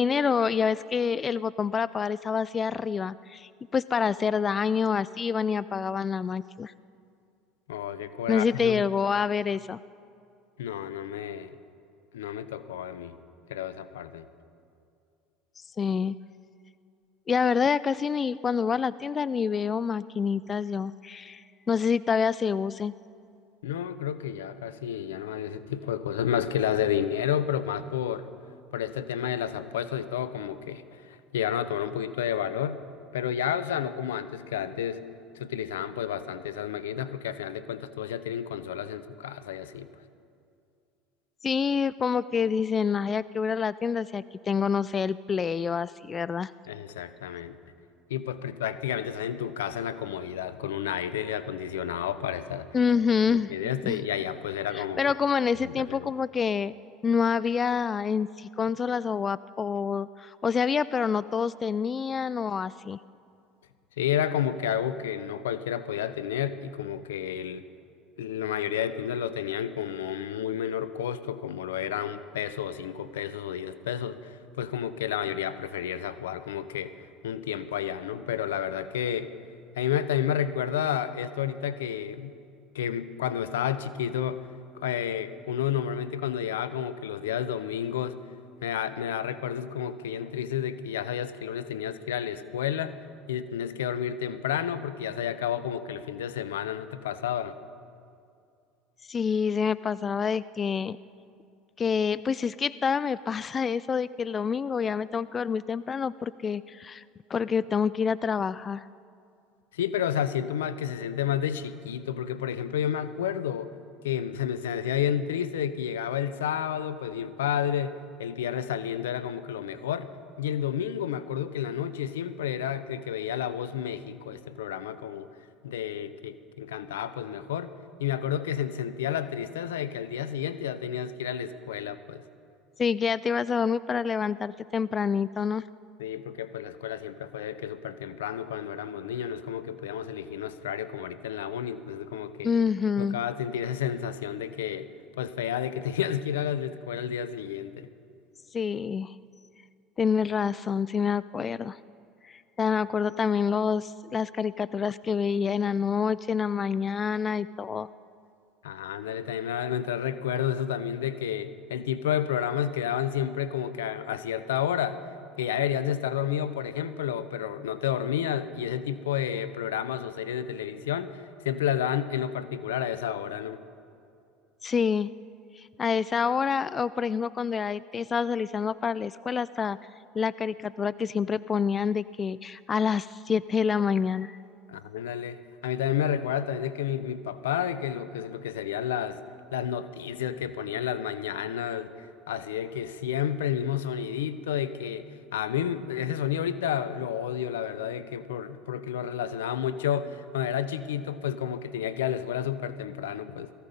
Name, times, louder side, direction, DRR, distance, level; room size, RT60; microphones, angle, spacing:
voice 1, 0.0-6.7 8.3-9.8 15.8-16.2 17.3-22.9 41.4-46.5 52.7-53.5 53.8-54.0 54.7-56.7 57.0-63.0 99.1-101.0 101.8-107.0 107.3-108.8 132.8-135.6 142.4-143.2 148.5-149.1 150.0-151.8 152.2-157.9 174.6-175.1 175.6-179.8 180.1-184.4, left 6 dB, 30° left, 18 dB, 0.3 m, -27 dB
voice 2, 7.7-8.8 10.6-11.6 12.1-13.2 13.5-14.3 23.6-28.3 28.7-32.8 33.1-35.0 35.3-39.9 46.7-47.6 48.1-52.7 53.3-55.0 55.6-56.1 64.0-67.6 68.2-76.9 77.2-79.3 79.8-82.3 82.7-84.4 84.7-88.2 88.6-93.0 93.3-97.5 109.7-113.7 114.0-120.1 120.4-125.3 125.6-127.7 128.0-132.2 136.0-142.5 143.0-144.9 145.2-147.9 158.6-165.0 165.4-173.6 184.7-189.2 189.5-203.5, left 10 dB, 85° left, 14 dB, 0.6 m, -31 dB
18.0 x 15.0 x 5.3 m, 2.4 s
hypercardioid pair, 80°, 0 cm